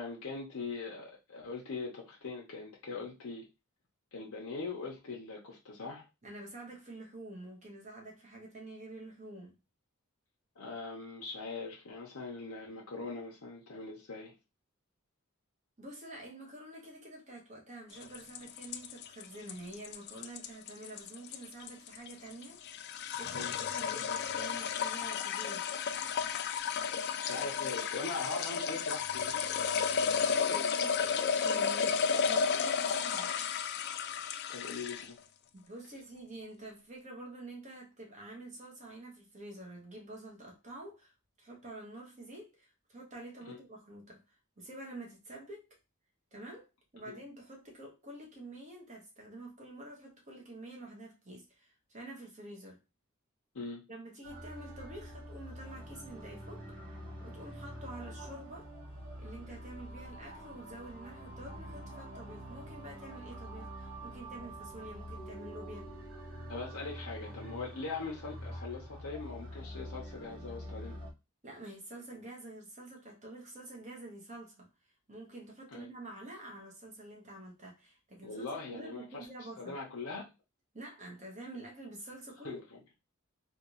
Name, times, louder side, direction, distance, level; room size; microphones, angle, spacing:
voice 1, 0.0-3.5 4.1-6.0 10.5-14.4 23.3-23.5 27.0-29.4 34.5-35.2 43.4-43.6 47.1-47.2 53.5-53.8 66.5-71.0 75.7-75.9 78.2-79.2 79.6-80.3 82.4-82.6, left 4 dB, 85° left, 0.9 m, -41 dB
voice 2, 6.2-9.5 15.8-25.8 30.4-33.3 35.5-41.1 41.4-45.7 46.3-46.7 46.9-52.8 53.9-56.6 57.2-58.7 59.2-65.9 71.4-74.7 75.1-79.8 80.7-82.6, right 1 dB, 35° right, 1.2 m, -48 dB
sound 1, 18.0-35.2, left 6 dB, 50° left, 0.3 m, -33 dB
sound 2, 54.2-71.1, equal, 65° right, 1.1 m, -46 dB
3.6 x 2.5 x 3.0 m
head